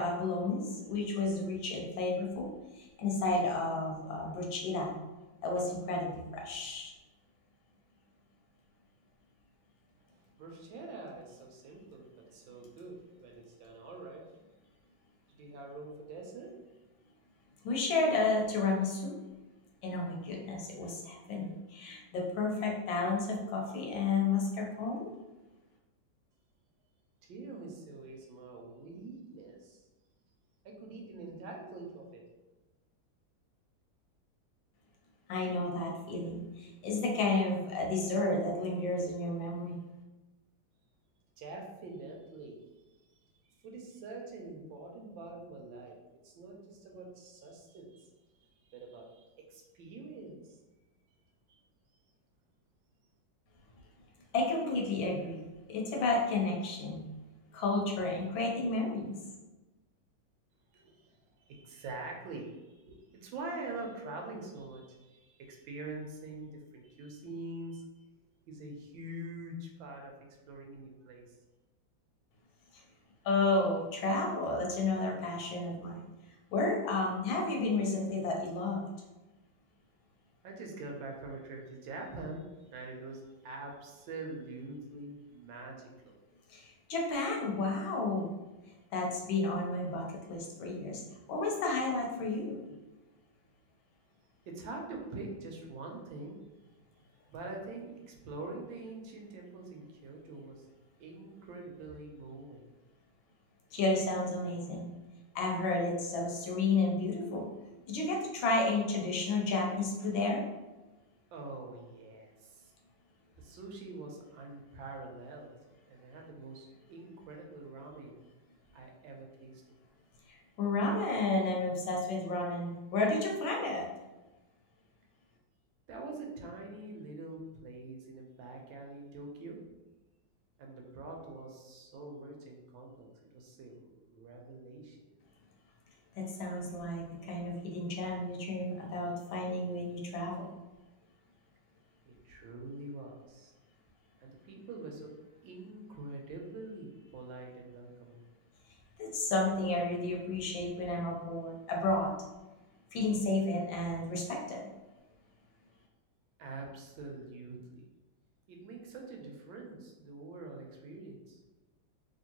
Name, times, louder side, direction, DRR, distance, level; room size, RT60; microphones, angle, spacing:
voice 1, 0.0-4.9 5.4-6.9 17.6-19.2 19.8-25.1 35.3-39.8 54.3-55.4 55.7-57.1 57.5-59.2 73.2-76.0 76.5-78.8 86.5-88.3 88.9-91.0 91.3-92.6 103.7-104.9 105.3-107.5 107.9-110.4 120.3-123.9 136.2-140.5 149.0-152.1 152.9-154.7, left 3 dB, 85° left, 0 dB, 1.5 m, -32 dB
voice 2, 10.2-14.3 15.3-16.5 27.2-29.8 30.6-32.2 41.4-42.6 43.1-43.2 43.4-46.0 46.2-48.1 48.6-50.6 60.7-68.0 68.5-70.1 70.5-71.3 80.4-82.4 82.7-86.1 94.5-96.4 97.3-100.6 101.0-102.6 111.3-112.7 113.4-115.6 115.9-118.2 118.7-119.6 125.9-129.6 130.6-133.1 133.3-135.1 142.1-143.5 144.2-145.1 145.4-148.2 156.4-157.9 158.5-161.4, right 2 dB, 85° right, 1 dB, 1.4 m, -45 dB
3.5 x 2.8 x 2.8 m, 1.1 s
omnidirectional pair, 2.1 m